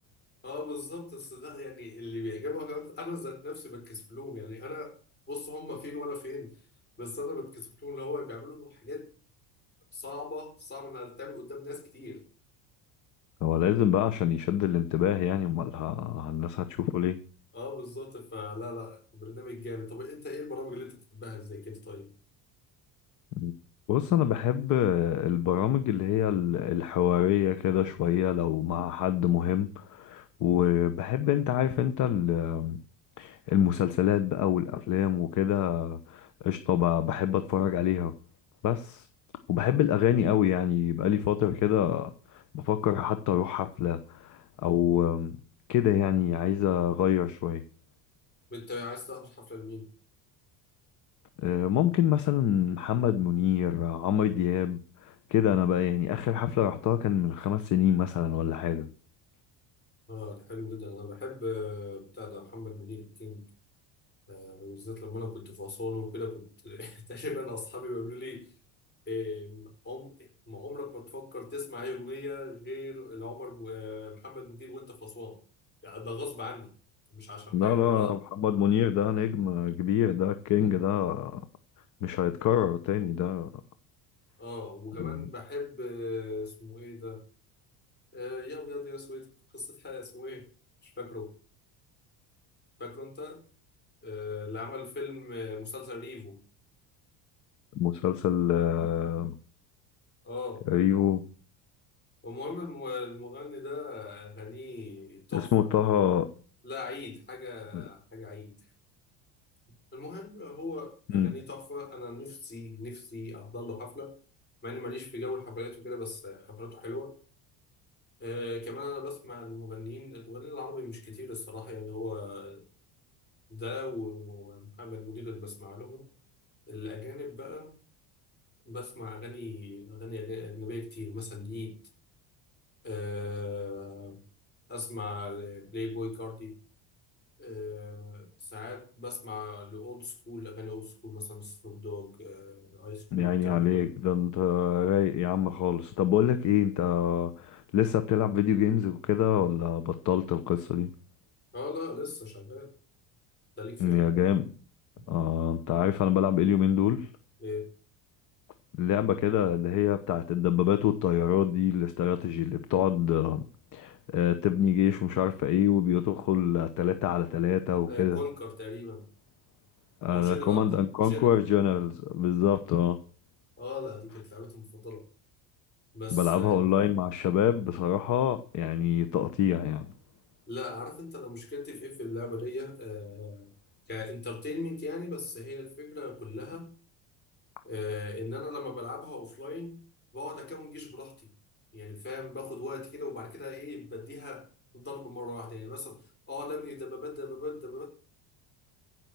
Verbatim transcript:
اه بالظبط، بس ده يعني اللي بيعجبها كمان، انا ذات نفسي بتكسف لهم. يعني انا بص هم فين وانا فين، بس انا بتكسف لهم اللي هو بيعملوا له حاجات صعبه صعبه انها تتعمل قدام ناس كتير. هو لازم بقى عشان يشد الانتباه يعني، امال ه- الناس هتشوفه ليه؟ اه بالظبط، فلا لا برنامج جامد. طب انت ايه البرامج اللي انت بتحبها زي كده طيب؟ بص انا بحب البرامج اللي هي ال- الحوارية كده شوية لو مع حد مهم. وبحب انت عارف انت ال- المسلسلات بقى والافلام وكده، قشطة ب- بحب اتفرج عليها بس. وبحب الاغاني قوي يعني، بقالي فترة كده بفكر حتى اروح حفلة او كده يعني، عايز اغير شوية. انت عايز تحضر حفله لمين؟ آه، ممكن مثلا محمد منير، عمرو دياب كده. انا بقى يعني اخر حفلة رحتها كان من خمس سنين مثلا ولا حاجة. اه ده حلو جدا. انا بحب آه، بتاع ده محمد منير الكينج. آه، بالذات لما انا كنت في اسوان وكده كنت تقريبا اصحابي بيقولوا لي إيه، عم ما عمرك ما تفكر تسمع اي اغنيه غير لعمر آه، محمد منير وانت في اسوان. يعني ده غصب عني، مش عشان لا حاجه لا، انا. محمد منير ده نجم كبير، ده الكينج ده مش هيتكرر تاني ده. اه وكمان بحب آه، اسمه ايه ده، آه، يا ابيض يا اسود قصه حياه، اسمه ايه مش فاكره. فاكره انت؟ آه، اللي عمل فيلم آه، مسلسل ريفو. مسلسل آه، اه ريو. المهم الم- المغني ده أغانيه اسمه تحفة. طه. لا عيد حاجة، حاجة عيد. المهم هو أغانيه مم. تحفة. أنا نفسي نفسي أحضر له حفلة، مع إني ماليش في جو الحفلات وكده، بس حفلاته حلوة. آه كمان أنا بسمع المغنيين المغنيين العربي مش كتير الصراحة، يعني هو ده ومحمد منير اللي بسمع لهم. الأجانب بقى بسمع أغاني أغاني أجنبية كتير، مثلا ييت. آه أسمع بلاي بوي كارتي. آه، ساعات بسمع لأولد سكول، أغاني أولد سكول مثلا سنوب دوج، آيس كيوب، يعني الكلام ده عليك كله. ده انت رايق يا عم خالص. طب بقول لك ايه، انت لسه بتلعب فيديو جيمز وكده ولا بطلت القصة دي؟ اه لا لسه شغال. ده ليك يا فين؟ جامد. آه انت عارف انا بلعب ايه اليومين دول؟ ايه؟ لعبة كده اللي هي بتاعت الدبابات والطيارات دي، الاستراتيجي اللي بتقعد آه، تبني جيش ومش عارف ايه، وبيدخل تلاتة على تلاتة آه وكده. كونكر تقريبا، أو كوماند جنرال اند كونكور جنرال. جنرالز بالظبط اه. اه لا دي كانت لعبتي المفضلة. بس بلعبها آه اونلاين مع الشباب بصراحة يعني تقطيع يعني. لا عارف انت انا مشكلتي في ايه في اللعبة دي؟ آه كانترتينمنت يعني، بس هي الفكرة كلها آه ان انا لما بلعبها اوفلاين بقعد اكون جيش براحتي. يعني فاهم، باخد وقت كده وبعد كده ايه بديها ضرب مره واحده. يعني مثلا اقعد ابني دبابات دبابات دبابات،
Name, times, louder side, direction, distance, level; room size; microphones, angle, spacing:
voice 1, 0.4-5.0 5.3-6.6 7.0-9.1 9.9-12.2 17.5-22.1 48.5-49.9 60.1-63.5 64.3-68.5 69.1-75.4 75.8-76.7 77.1-78.2 84.4-87.2 88.1-90.5 90.8-91.3 92.8-93.4 94.0-96.4 100.2-100.6 102.2-105.7 106.6-108.6 109.9-114.2 114.6-117.1 118.2-122.6 123.5-126.1 126.7-127.7 128.6-131.8 132.8-134.2 134.7-136.6 137.4-143.9 151.5-152.7 153.6-154.1 157.4-157.7 167.9-169.1 170.1-171.4 173.6-175.1 175.9-176.6 180.5-183.5 183.9-186.7 187.6-189.8 190.1-191.3 191.7-194.5 194.7-197.9, left 3 dB, 25° left, 5.0 m, -39 dB
voice 2, 13.4-17.2 23.4-23.5 23.9-32.8 33.2-38.1 38.6-39.1 39.5-45.4 45.7-47.6 51.4-58.9 77.5-81.4 82.0-83.5 85.0-85.3 97.7-99.3 100.7-101.2 105.3-106.3 107.7-107.8 111.1-111.3 143.1-150.9 153.8-154.5 155.1-157.1 158.8-163.4 163.7-168.2 170.0-173.0 176.1-179.9, left 11 dB, 45° left, 1.0 m, -26 dB
15.5 x 6.2 x 6.9 m
cardioid pair, 150°, 43 cm